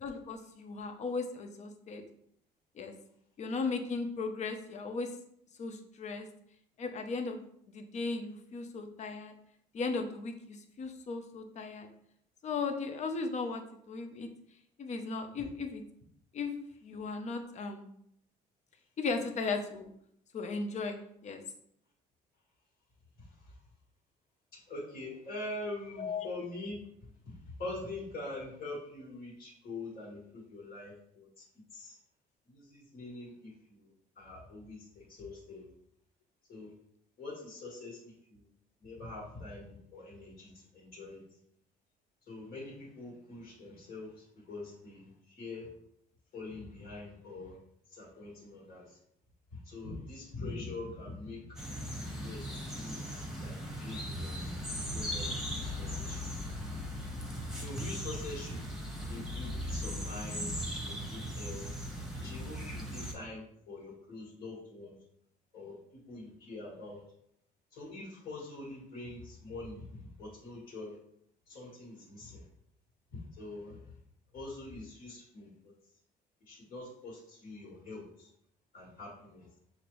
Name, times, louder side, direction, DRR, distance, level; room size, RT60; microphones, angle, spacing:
voice 1, 0.0-2.0 2.8-2.9 3.4-5.1 5.6-6.3 6.8-7.4 7.7-9.3 9.7-11.9 12.4-14.3 14.8-15.8 16.3-16.5 16.8-17.9 19.0-19.9 20.3-21.4 26.0-26.3, left 4 dB, 45° left, 6 dB, 0.6 m, -36 dB
voice 2, 23.2-23.5 24.5-26.8 27.2-32.0 32.5-33.9 34.2-35.6 36.5-36.7 37.2-38.5 38.8-41.2 42.3-45.7 46.3-47.6 47.9-49.0 49.5-51.6 52.2-53.0 53.4-54.5 54.8-56.3 57.5-58.7 59.1-61.7 62.2-64.9 65.5-67.0 67.7-71.0 71.5-72.4 73.1-73.8 74.3-75.7 76.5-78.3 78.7-79.5, left 2 dB, 60° left, -3 dB, 1.8 m, -44 dB
sound 1, 51.6-63.1, equal, ahead, 1.0 m, -38 dB
6.4 x 2.6 x 3.1 m, 0.72 s
cardioid pair, 110°, 17 cm